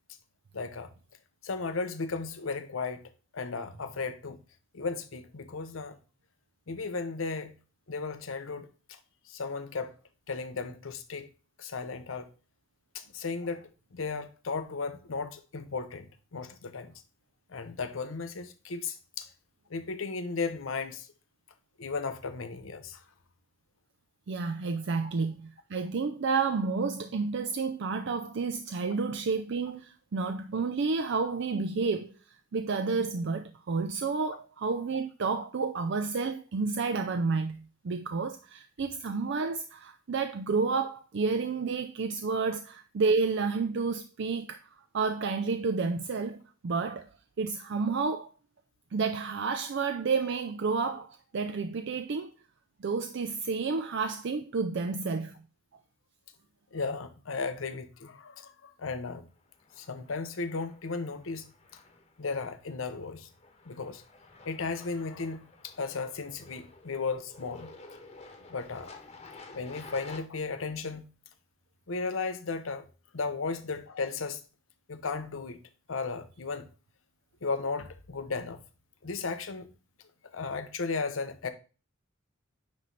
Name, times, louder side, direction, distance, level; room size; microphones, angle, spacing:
voice 1, 0.5-0.9 1.4-3.0 3.3-4.4 4.7-6.0 6.7-7.5 7.9-8.7 9.3-9.9 10.3-11.3 11.6-12.3 12.9-16.9 17.5-19.3 19.7-21.1 21.8-23.0 56.7-58.5 58.8-59.3 59.8-61.5 62.2-63.3 63.7-64.0 64.4-67.7 68.5-68.9 69.5-71.1 71.9-72.8 73.1-74.4 74.9-75.6 75.9-76.7 77.4-78.6 79.0-79.7 80.3-81.5, left 4 dB, 80° left, 0.8 m, -35 dB
voice 2, 24.3-32.1 32.5-44.6 44.9-47.1 47.4-48.3 48.9-52.3 52.8-55.3, right 4 dB, 60° right, 0.4 m, -30 dB
sound 1, 59.5-70.2, left 3 dB, 35° left, 1.1 m, -52 dB
9.5 x 3.2 x 4.0 m
head